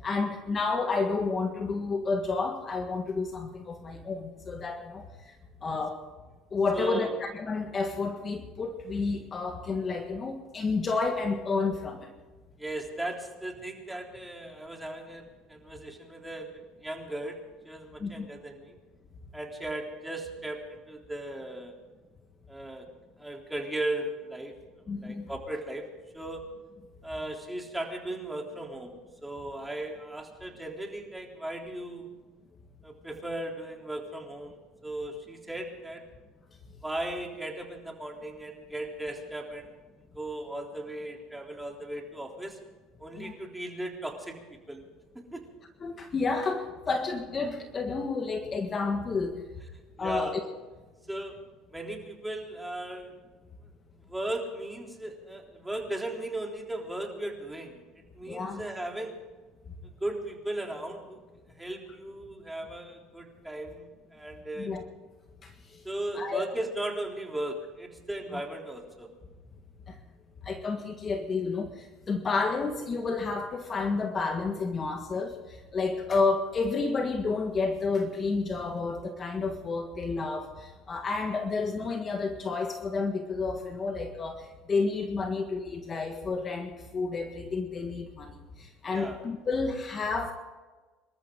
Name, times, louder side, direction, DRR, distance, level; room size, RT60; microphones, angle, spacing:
voice 1, 0.0-5.0 5.6-6.0 6.5-12.1 18.0-18.3 24.9-25.3 43.2-43.3 45.8-49.4 50.0-50.3 58.2-58.6 64.6-64.8 65.4-65.8 66.2-66.4 69.9-70.0 70.4-75.3 75.7-90.3, left 4 dB, 30° left, 5 dB, 1.7 m, -30 dB
voice 2, 6.7-7.2 12.6-17.4 17.7-18.8 19.3-21.7 22.5-22.9 23.2-24.5 25.0-25.9 26.1-26.4 27.0-32.1 32.8-34.6 34.8-36.0 36.8-39.7 40.1-42.6 43.0-44.4 44.7-44.8 45.2-45.4 50.0-50.4 51.1-51.4 51.7-53.2 54.1-59.2 59.8-61.2 61.5-64.7 65.8-69.1 88.9-89.2, right 1 dB, 5° right, 1 dB, 3.5 m, -37 dB
26.5 x 13.5 x 3.9 m, 1.3 s
supercardioid pair, 115°, 0 cm